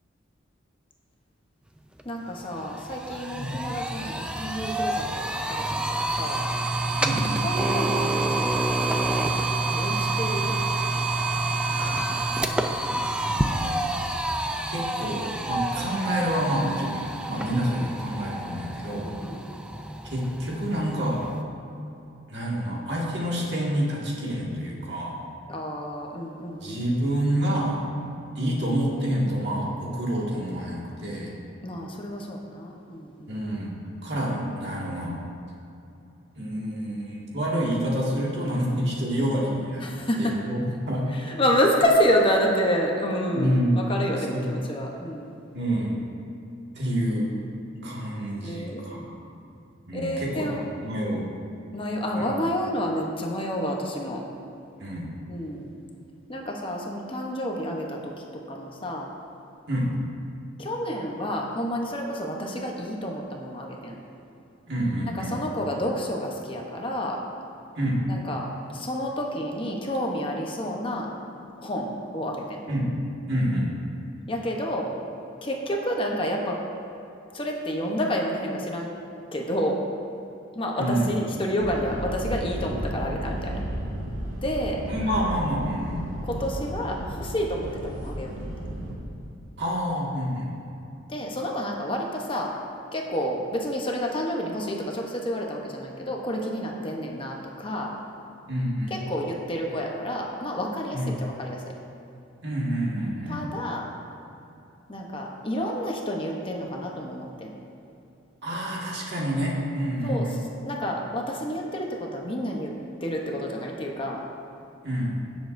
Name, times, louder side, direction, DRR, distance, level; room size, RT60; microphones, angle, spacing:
voice 1, 2.0-5.1 5.5-6.5 7.4-8.6 8.9-10.6 13.4-13.6 17.7-17.8 18.9-19.4 25.5-26.8 31.6-33.4 39.8-40.4 41.1-43.6 43.9-45.3 48.4-48.9 49.9-50.7 51.7-54.2 55.3-55.7 56.3-58.1 58.5-59.1 60.6-64.0 65.1-67.2 68.1-68.5 68.7-71.1 71.6-72.6 74.3-74.9 75.4-76.6 77.3-78.9 79.3-79.8 80.5-83.6 84.4-84.8 86.2-88.5 91.1-92.5 92.9-97.9 98.9-101.7 103.3-103.9 104.9-107.5 110.0-110.3 110.6-112.7 113.0-114.2, equal, 25° left, 0 dB, 0.9 m, -29 dB
External Harddisk Starting Up, 2.0-2.1 2.4-21.4, right 2 dB, 5° right, 0.3 m, -28 dB
voice 2, 7.0-7.4 11.7-12.7 13.2-13.9 14.7-19.1 20.0-21.3 22.3-25.2 26.6-27.8 28.4-31.3 33.3-33.8 34.0-35.2 36.4-39.8 40.2-41.1 43.3-43.8 44.2-44.4 45.5-46.0 46.8-47.4 47.8-49.1 49.3-49.5 49.8-51.3 54.8-55.1 59.7-60.0 64.7-65.4 67.8-68.1 72.7-73.0 73.3-73.7 80.8-81.2 84.9-86.1 89.6-90.5 98.5-99.0 100.9-101.1 102.4-103.4 108.4-110.4 114.8-115.2, equal, 55° right, -4 dB, 1.9 m, -28 dB
sound 1, 81.6-88.9, right 1 dB, 80° right, 2.1 m, -33 dB
16.5 x 7.1 x 2.6 m, 2.8 s
head